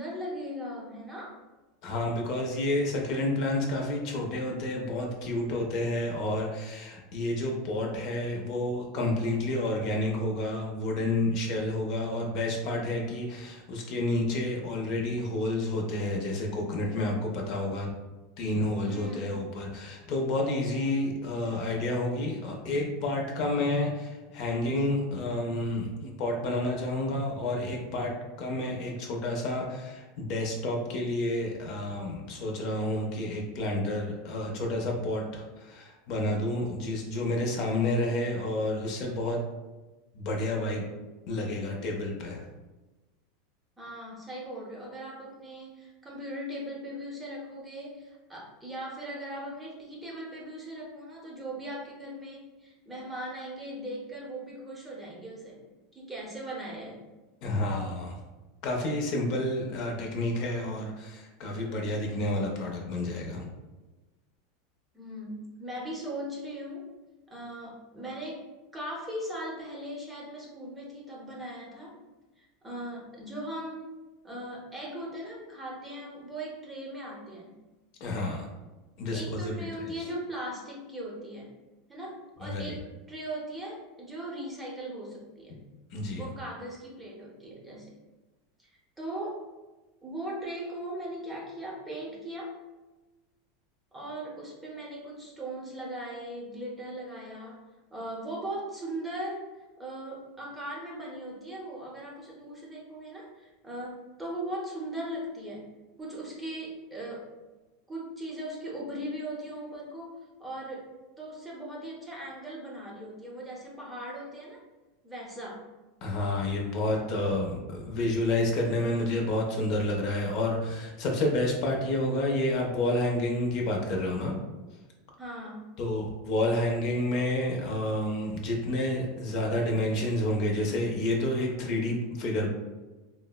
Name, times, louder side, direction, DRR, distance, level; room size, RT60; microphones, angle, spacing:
voice 1, 0.0-1.4 18.9-19.4 43.8-55.6 55.9-57.0 64.9-66.9 67.3-68.4 68.7-71.9 72.4-73.9 74.2-77.5 79.1-81.5 81.9-85.6 86.1-87.9 88.6-89.5 90.0-92.5 93.9-97.6 97.9-99.4 99.8-105.7 106.0-107.3 107.9-110.1 110.4-110.9 111.2-114.6 115.0-115.6 125.2-125.7, right 1 dB, 10° right, -4 dB, 0.6 m, -39 dB
voice 2, 1.8-17.9 18.4-39.4 40.1-40.9 41.3-42.4 57.4-58.2 58.6-63.5 78.0-78.5 79.0-79.9 82.4-82.7 85.9-86.3 116.0-124.4 125.8-132.5, left 1 dB, 45° left, 1 dB, 0.5 m, -30 dB
3.8 x 2.0 x 2.2 m, 1.1 s
supercardioid pair, 155°, 0 cm